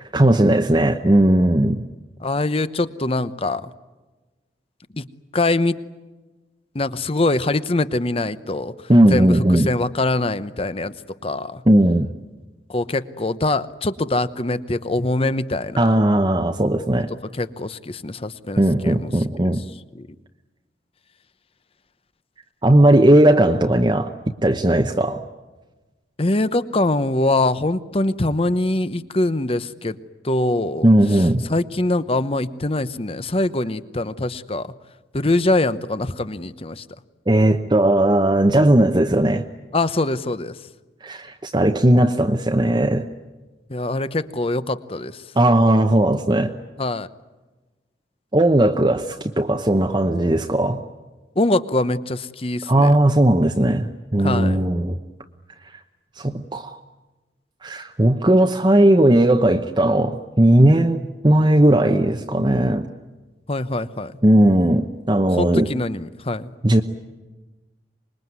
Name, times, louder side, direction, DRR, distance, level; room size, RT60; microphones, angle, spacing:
voice 1, 0.0-1.8 8.9-9.7 11.7-12.1 15.8-17.1 18.6-19.6 22.6-24.1 24.4-25.2 30.8-31.4 37.3-39.4 41.0-43.1 45.4-46.5 48.3-50.8 52.7-55.0 56.2-56.8 57.6-62.9 64.2-65.7 66.6-66.8, right 1 dB, 25° right, 4 dB, 0.9 m, -17 dB
voice 2, 2.2-3.7 4.9-5.0 5.3-5.7 6.7-8.7 9.1-10.9 11.2-11.6 12.7-16.0 17.0-17.1 17.3-19.1 19.9-20.0 26.2-30.0 30.2-30.9 31.5-34.7 35.1-36.8 39.7-40.6 43.7-45.2 46.8-47.1 51.4-52.9 54.2-54.7 63.5-64.1 65.4-66.5, left 2 dB, 35° left, 14 dB, 0.9 m, -23 dB
25.5 x 21.5 x 9.5 m, 1.2 s
head